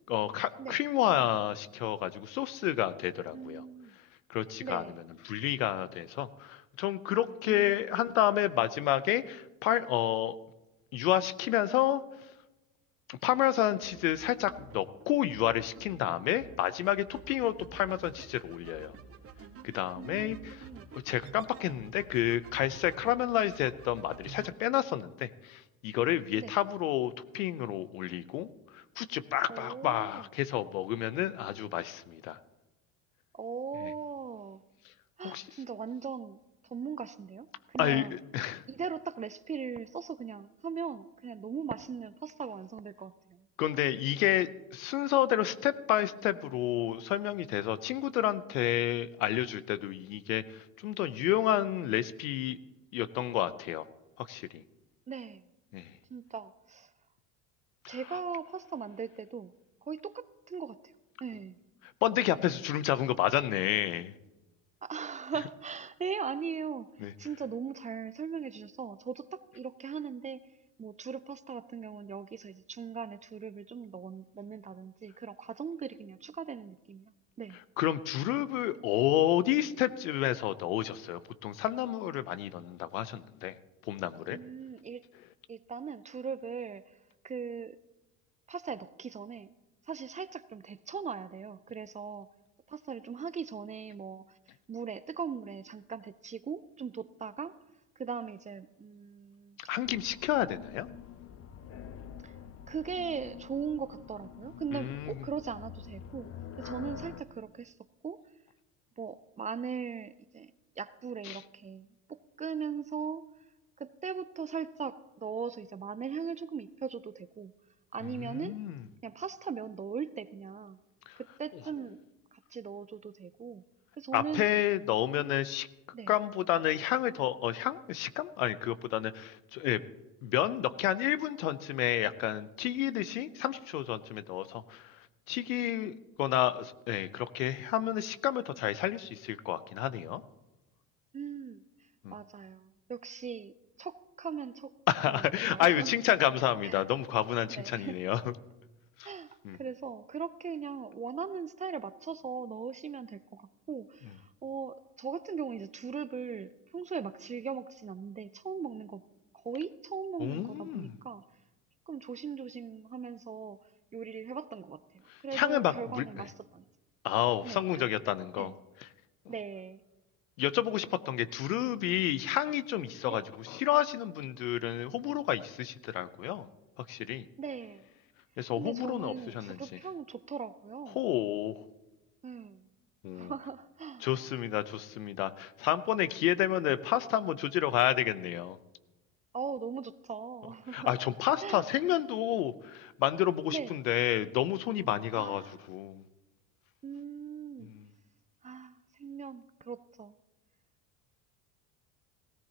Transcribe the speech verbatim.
어, 카- 네. 크림화 시켜가지고 소스가 되더라고요. 음, 그렇지가 네. 않으면 분리가 돼서 전 그렇게 한 다음에 마지막에 팔, 어, 유화시키면서 파마산 치즈 살짝 넣고 유화를 시킨 다음에 마지막에 토핑으로 또 파마산 치즈를 올려요. 그 다음에 음, 제가 깜빡했는데 그 갈색 카라멜라이즈 했던 마늘이 살짝 빼놨었는데 이거를 위에 네. 탑으로 토핑으로 올리고 후추 오, 빡빡빡 해서 먹으면은 아주 맛있습니다. 네. 오. 혹시 진짜 완전 전문가신데요? 아, 그냥 이대로 딱 레시피를 써서 그냥 하면 그냥 너무 맛있는 파스타가 완성될 것 같아요. 그런데 이게 순서대로 스텝 바이 스텝으로 설명이 돼서 친구들한테 알려줄 때도 이게 좀 더 유용한 레시피였던 것 같아요. 확실히. 네, 네. 진짜 제가 파스타 만들 때도 거의 똑같은 것 같아요. 네. 번데기 앞에서 주름 잡은 거 맞았네. 네, 아니에요. 네. 진짜 너무 잘 설명해 주셔서 저도 딱 이렇게 하는데 뭐 두릅 파스타 같은 경우는 여기서 이제 중간에 두릅을 좀 넣, 넣는다든지 그런 과정들이 그냥 추가되는 느낌이라. 네. 그럼 두릅을 어디 스텝쯤에서 넣으셨어요? 보통 산나물을 많이 넣는다고 하셨는데, 봄나물을? 음, 일, 일단은 두릅을 그 파스타에 넣기 전에 사실 살짝 좀 데쳐놔야 돼요. 그래서 파스타를 좀 하기 전에 뭐 물에, 뜨거운 물에 잠깐 데치고 좀 뒀다가 그 다음에 이제 음, 한 김 식혀야 되나요? 그게 좋은 것 같더라고요. 근데 꼭 음, 그러지 않아도 되고, 근데 저는 살짝 그렇게 했었고, 뭐, 마늘 이제 약불에 이렇게 볶으면서, 그때부터 살짝 넣어서 이제 마늘 향을 조금 입혀줘도 되고, 아니면은 음. 그냥 파스타 면 넣을 때 그냥 그때쯤 같이 넣어줘도 되고, 그래서 저는, 앞에 넣으면은 네. 식감보다는 향을 더, 어, 향? 식감? 아니, 그것보다는, 저- 예, 면 넣기 한 일 분 전쯤에 약간 튀기듯이 삼십 초 전쯤에 넣어서 튀기거나, 예, 그렇게 하면은 식감을 더 잘 살릴 수 있을 것 같긴 하네요. 음, 음. 맞아요. 역시 척하면 척이라고 아유, 하잖아요. 칭찬 감사합니다. 너무 과분한 네. 칭찬이네요. 음, 그래서 그렇게 그냥 원하는 스타일에 맞춰서 넣으시면 될 것 같고, 음. 어, 저 같은 경우는 이제 두릅을 평소에 막 즐겨 먹진 않는데 처음 먹는 거, 거의 처음 먹는 거다 음. 보니까 조금 조심조심 하면서 요리를 해봤던 것 같아요. 향을 그래도 막 물, 결과는 네. 맛있었던지. 아우, 네, 성공적이었다는 네, 거. 네. 여쭤보고 싶었던 게 두릅이 향이 좀 네, 있어가지고 싫어하시는 분들은 호불호가 있으시더라고요. 확실히. 네. 그래서 근데 호불호는 저는 없으셨는지. 두릅 향 좋더라고요. 호, 음. 오, 좋습니다, 좋습니다. 다음번에 기회 되면은 파스타 한번 조지러 가야 되겠네요. 어우, 너무 좋죠. 아, 전 파스타 생면도 만들어 보고 네. 싶은데 너무 손이 많이 가가지고. 음. 음, 아, 생면. 그렇죠.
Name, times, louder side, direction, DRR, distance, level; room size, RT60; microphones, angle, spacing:
voice 1, 0.1-3.6 4.3-4.8 5.2-10.3 10.9-12.0 13.1-18.9 19.6-20.7 20.9-28.5 28.7-32.4 35.2-35.4 37.8-38.1 38.3-38.6 43.6-52.6 52.9-53.8 54.2-54.5 55.7-55.9 57.8-58.0 62.0-64.1 67.0-67.1 77.8-83.6 83.9-84.4 99.7-100.9 104.7-105.1 111.3-111.4 118.2-118.8 121.1-121.2 124.1-125.7 126.1-129.8 130.2-134.9 135.3-140.2 142.0-142.1 144.9-148.2 149.0-149.1 149.4-149.6 160.2-160.9 165.3-166.2 167.0-168.5 170.4-176.5 176.8-177.3 178.4-179.6 180.9-181.6 183.0-183.3 184.0-188.6 190.7-196.0 197.6-197.9, left 13 dB, 85° left, 15 dB, 0.8 m, -30 dB
voice 2, 3.3-3.9 4.6-5.0 7.4-7.8 20.0-20.9 26.4-26.5 29.5-30.3 33.3-34.6 35.2-36.4 36.6-38.2 38.7-43.4 55.1-55.4 56.1-56.9 57.9-59.5 59.9-60.8 61.2-61.6 64.8-66.9 67.2-70.4 70.8-77.1 77.4-77.6 84.3-85.0 85.5-87.0 87.2-87.8 88.5-89.5 89.9-92.3 92.7-94.4 94.7-97.6 98.0-99.6 100.5-100.7 102.2-102.3 102.7-106.3 106.6-107.8 108.0-108.2 109.0-113.3 113.8-117.5 117.9-118.6 119.0-120.8 121.4-122.0 122.3-123.6 124.0-124.4 125.2-125.5 125.9-126.1 141.1-141.6 142.1-143.5 143.8-144.7 145.1-146.0 146.6-146.8 147.5-148.0 149.0-159.0 159.3-161.2 161.9-163.6 163.9-164.8 165.2-166.6 167.4-167.9 168.4-168.5 169.3-169.8 173.1-173.3 177.4-177.8 178.6-181.0 182.2-182.6 183.1-184.1 189.3-190.9 191.4-191.6 193.5-193.8 195.1-195.6 196.8-197.7 198.4-200.2, right 6 dB, 20° right, 15 dB, 0.4 m, -39 dB
sound 1, 13.8-24.5, right 5 dB, 35° right, 1.4 m, -50 dB
sound 2, 99.8-107.2, left 7 dB, 35° left, 0.8 m, -46 dB
17.0 x 16.0 x 2.9 m, 1.0 s
supercardioid pair, 90°, 40 cm